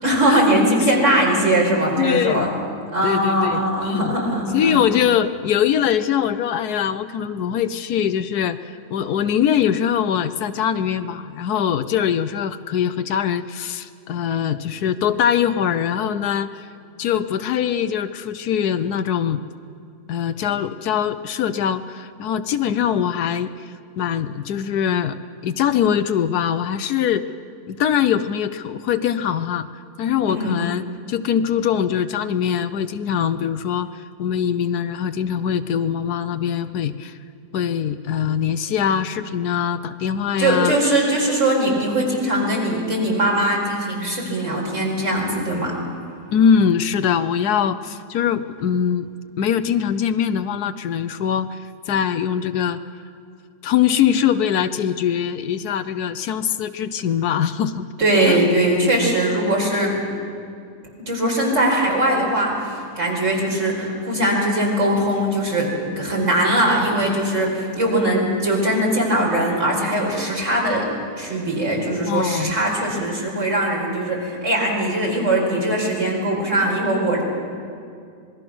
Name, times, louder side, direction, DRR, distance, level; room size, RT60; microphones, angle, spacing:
voice 1, 0.0-2.5 2.9-4.9 30.3-30.6 40.4-45.8 58.0-60.0 61.1-70.9 71.2-77.2, right 1 dB, 45° right, -2 dB, 5.2 m, -20 dB
voice 2, 2.0-2.5 3.0-4.2 4.5-16.7 17.0-19.4 20.1-25.2 25.4-27.2 27.7-37.2 37.5-40.7 46.3-52.8 53.6-57.9 58.3-58.5 72.0-72.6, left 8 dB, 75° left, 11 dB, 1.2 m, -22 dB
26.0 x 21.0 x 6.2 m, 2.4 s
omnidirectional pair, 1.7 m